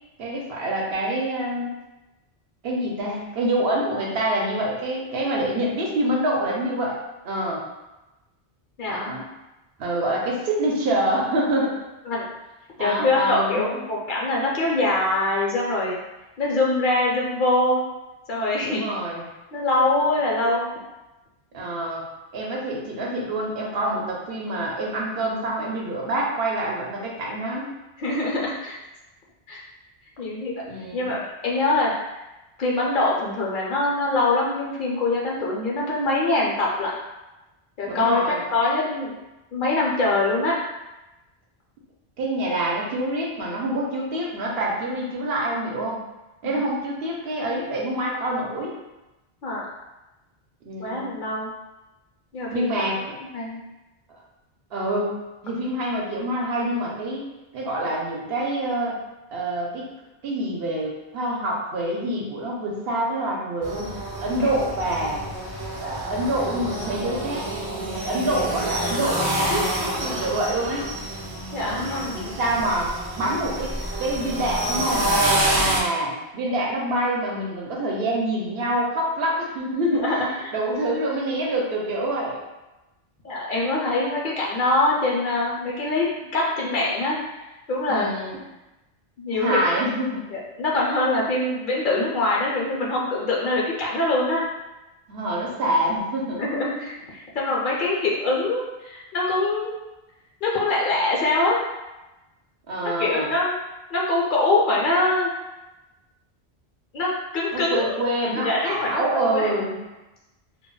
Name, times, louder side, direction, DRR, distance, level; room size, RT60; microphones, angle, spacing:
voice 1, 0.2-1.7 2.6-7.0 7.2-7.6 8.9-9.2 9.8-11.7 12.8-13.9 18.6-19.3 21.5-22.1 22.3-27.8 30.7-31.1 37.9-38.4 42.2-46.0 46.4-48.8 50.6-51.0 52.5-53.2 54.7-59.0 59.3-59.9 60.2-65.3 65.8-67.4 68.1-70.9 71.6-72.9 73.2-73.7 74.0-75.1 75.5-80.2 80.5-82.4 87.9-88.4 89.3-90.2 95.1-96.4 102.7-103.3 107.5-109.8, right 1 dB, 70° right, -2 dB, 0.8 m, -26 dB
voice 2, 8.8-9.1 12.1-12.3 12.8-16.0 16.4-17.8 18.3-18.9 19.5-20.7 28.0-28.8 29.5-29.6 30.2-30.6 30.9-31.9 32.6-36.9 37.8-39.1 39.5-40.6 49.4-49.7 50.8-51.5 52.3-52.9 53.3-53.6 64.4-64.6 71.5-72.1 79.9-80.2 80.4-80.5 83.2-87.2 87.7-88.1 89.2-89.6 90.3-94.4 96.4-99.8 100.4-101.6 103.0-103.5 103.9-105.3 106.9-107.9 108.4-109.5, left 2 dB, 60° left, -4 dB, 0.7 m, -23 dB
sound 1, 63.6-75.8, right 1 dB, 40° right, 0.3 m, -28 dB
2.2 x 2.0 x 3.7 m, 1.0 s
omnidirectional pair, 1.1 m